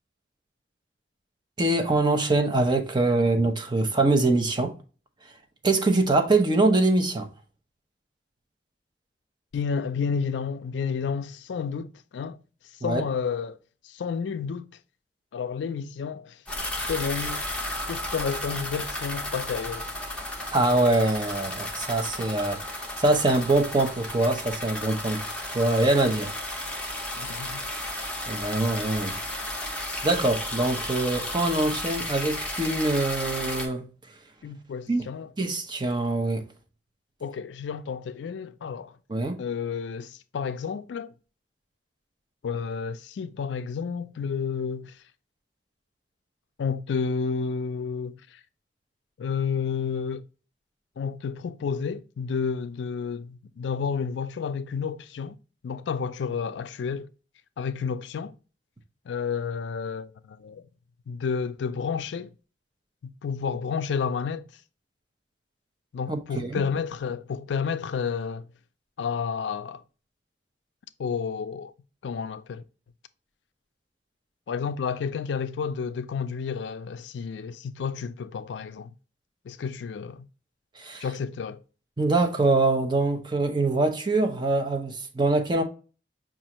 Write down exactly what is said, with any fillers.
Et on enchaîne avec euh, notre fameuse émission. Est-ce que tu te rappelles du nom de l'émission? Bien, bien évidemment, bien évidemment, sans doute, hein, sans, Ouais. euh, sans nul doute. Alors, l'émission se nomme Question réponse version pas sérieuse. Ah ouais, ça c'est euh, ça c'est un bon point pour toi. Ça c'est un bon point pour toi. Rien à dire. Vraiment rien à dire. D'accord. Donc euh, on enchaîne avec une, euh, Une une question. question. Oui. Ok, je vais en tenter une. Alors, Oui. euh, si par exemple, euh, si par exemple, euh, on te, euh, on te proposait de, de, d'avoir une voiture avec une option, donc ta voiture euh, actuelle, avec une option euh, de, de brancher, pouvoir brancher la manette, donc Ok. pour permettre, pour permettre euh, à, au, comment on appelle, par exemple, à quelqu'un qui est avec toi de, de conduire euh, si, si toi tu peux pas, par exemple. Est-ce que tu, euh, tu accepterais? D'accord. Donc euh, une voiture euh, dans laquelle on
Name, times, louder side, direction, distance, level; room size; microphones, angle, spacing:
voice 1, 1.6-4.7 5.6-7.3 12.8-13.0 20.5-25.2 25.5-26.3 28.3-29.2 29.7-33.8 34.9-35.1 35.4-36.4 39.1-39.4 66.1-66.6 80.8-81.0 82.0-85.6, right 2 dB, 25° right, 0.6 m, -24 dB
voice 2, 9.5-12.4 12.8-13.6 13.8-14.7 15.3-16.4 16.7-17.4 17.9-19.9 27.2-27.7 34.4-35.3 37.2-39.0 39.4-41.1 42.4-45.0 46.6-48.4 49.2-50.3 51.0-55.4 55.6-57.1 57.6-58.3 59.1-60.7 61.1-62.3 63.2-64.5 65.9-68.5 69.0-69.8 71.0-71.7 72.0-72.6 74.5-78.9 79.4-80.2 81.0-81.6, left 6 dB, 85° left, 0.4 m, -31 dB
sound 1, 16.5-33.7, left 1 dB, 5° left, 0.8 m, -33 dB
6.2 x 2.4 x 2.8 m
head